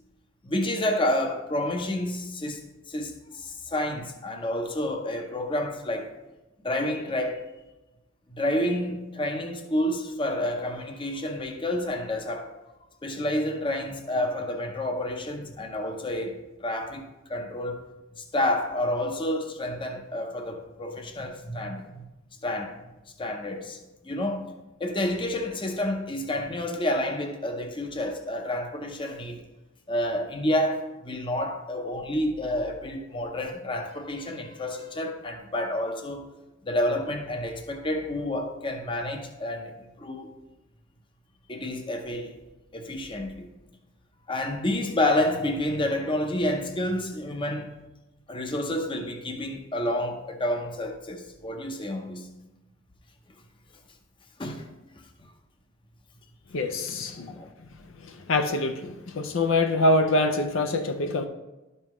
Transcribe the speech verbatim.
which is a uh, promising sys- sys- science and also uh, programs like driving tra- driving training schools for uh, communication vehicles and uh, some specialized trains uh, for the metro operations and also a traffic control staff are also strengthened uh, for the professional stand, stand standards. You know, if the education system is continuously aligned with uh, the future's uh, transportation need, uh, India will not uh, only uh, build modern transportation infrastructure and but also the development and expected who can manage and improve it is effi- efficiently. And these balance between the technology and skills, human resources will be keeping a long term success. What do you say on this? Yes, absolutely. Because no matter how advanced infrastructure becomes,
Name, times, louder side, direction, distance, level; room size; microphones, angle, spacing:
voice 1, 0.4-6.1 6.6-7.5 8.3-12.5 13.0-17.8 18.1-22.1 22.4-22.9 23.2-24.5 24.8-29.4 29.9-36.2 36.6-40.3 41.5-42.3 42.7-43.5 44.3-47.7 48.3-52.3 54.4-54.8 57.1-57.5, left 1 dB, 25° left, 0.7 m, -29 dB
voice 2, 56.5-57.4 58.0-61.3, left 2 dB, 65° left, 0.5 m, -25 dB
12.0 x 5.4 x 3.1 m
head